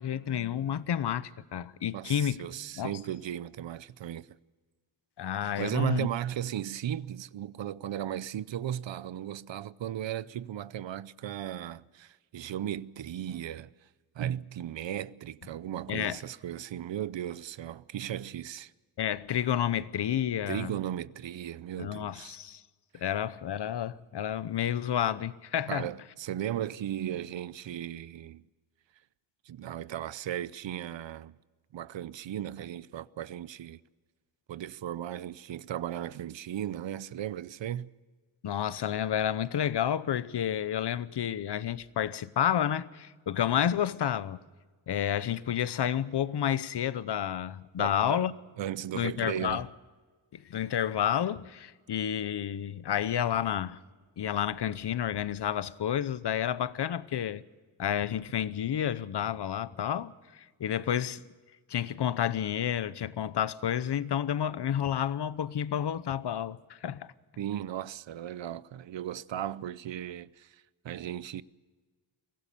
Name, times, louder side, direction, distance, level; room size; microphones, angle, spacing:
voice 1, 0.0-2.4 2.8-2.9 5.2-6.1 15.9-16.2 19.0-20.7 21.8-22.6 22.9-25.9 38.4-44.4 44.9-48.3 48.9-49.7 50.3-53.8 54.2-57.4 57.8-61.2 61.7-67.1, left 10 dB, 55° left, 0.8 m, -30 dB
voice 2, 1.9-4.3 5.6-13.7 14.1-18.7 20.5-22.3 22.9-23.0 25.7-28.4 29.5-31.3 31.7-33.8 34.5-37.9 47.8-48.3 48.6-49.6 67.4-71.4, right 11 dB, 65° right, 0.7 m, -36 dB
23.5 x 17.0 x 6.9 m
wide cardioid pair, 130°, 48 cm